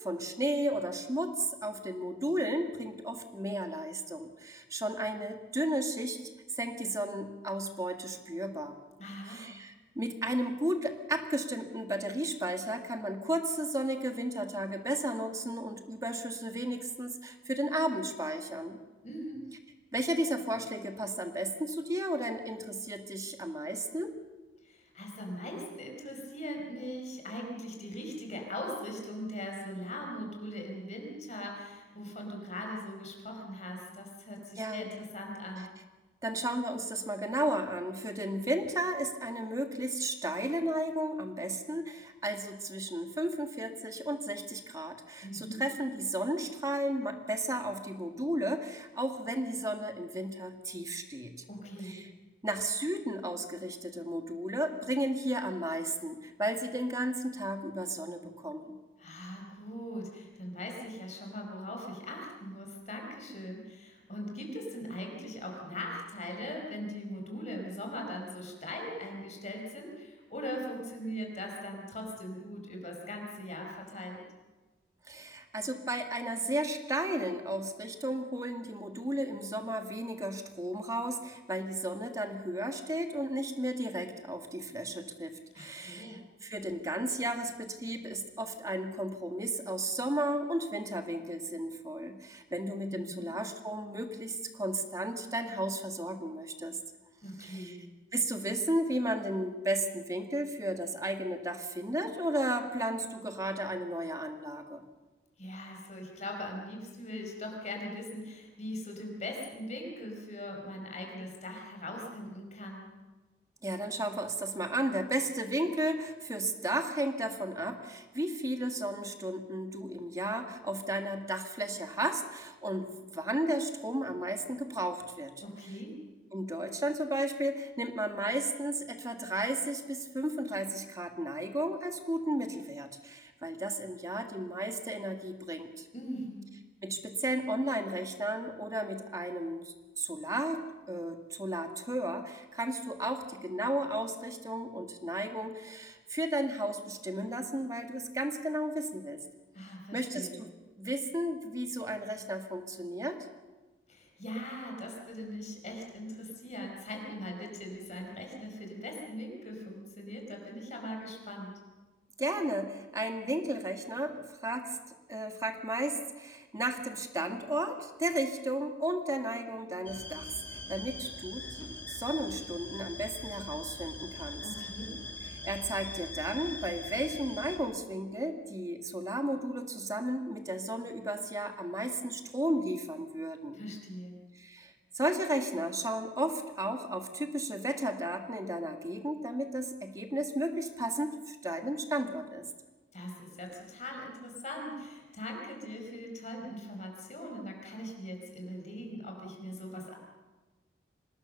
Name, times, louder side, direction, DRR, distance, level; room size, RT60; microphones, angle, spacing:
voice 1, 0.0-8.8 9.3-18.8 19.9-24.1 34.6-34.9 36.2-51.4 51.8-52.1 52.4-58.7 75.1-96.8 97.4-97.8 98.1-104.8 113.6-125.3 126.3-135.9 136.8-140.6 140.9-149.2 149.9-150.5 150.8-153.2 162.2-174.4 175.2-183.6 184.3-192.5, right 1 dB, 20° right, 6 dB, 1.8 m, -34 dB
voice 2, 9.0-9.5 19.0-19.5 24.6-35.7 45.2-45.6 51.5-52.0 59.0-74.2 85.5-86.2 92.9-93.2 97.2-97.8 105.4-112.8 125.4-126.0 135.9-136.4 149.5-150.3 153.9-161.5 174.4-175.0 183.5-184.1 192.9-200.0, equal, 40° left, 1 dB, 4.7 m, -41 dB
sound 1, 169.9-177.6, left 2 dB, 10° left, 2.3 m, -42 dB
26.0 x 19.5 x 6.7 m, 1.2 s
head